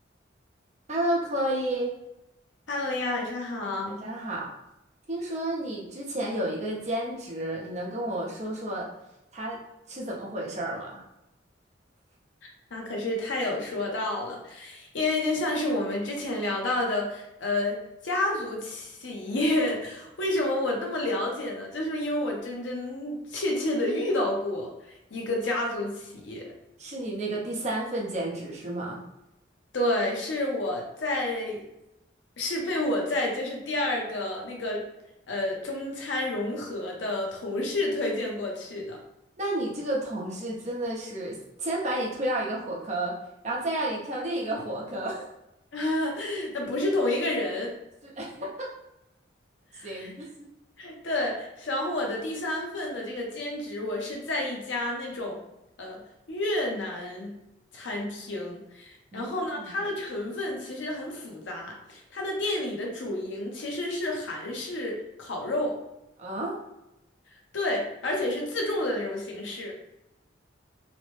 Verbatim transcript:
Hello，Chloe，Hello 呀，晚上晚好。上好。听说你之前有一个兼职，你能跟我说说它是怎么回事儿吗？那可是太有说到了，因为就像是我们之前聊到的，呃，家族企业，为什么我那么了解呢？就是因为我真真切切的遇到过一个家族企业。是你那个第三份兼职是吗？对，是我在，是被我在就是第二个那个呃中餐融合的同事推荐过去的。那你这个同事真的是先把你推到一个火坑，然后再让你跳另一个火坑。那不是同一个人。行。对，然后我的第三份的这个兼职，我是在一家那种呃越南餐厅，然后呢，它的成分其实很复杂，它的店里的主营其实是韩式烤肉。啊，对，而且是自助的那种形式。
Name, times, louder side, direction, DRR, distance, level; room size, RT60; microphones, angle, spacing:
voice 1, 0.9-1.9 3.9-4.5 5.1-8.9 9.3-9.6 9.9-11.0 26.8-29.0 39.4-43.2 43.4-45.3 48.0-48.7 49.8-50.3 59.1-59.3 59.6-59.7 66.2-66.6, right 1 dB, 35° right, -4 dB, 0.7 m, -31 dB
voice 2, 2.7-4.0 12.7-17.8 18.0-26.5 29.7-31.6 32.4-34.9 35.3-39.0 45.7-47.7 49.7-50.1 50.8-55.4 55.8-56.0 56.3-57.4 57.7-65.8 67.5-69.7, left 1 dB, 75° left, 0 dB, 0.7 m, -30 dB
2.9 x 2.1 x 3.2 m, 0.89 s
head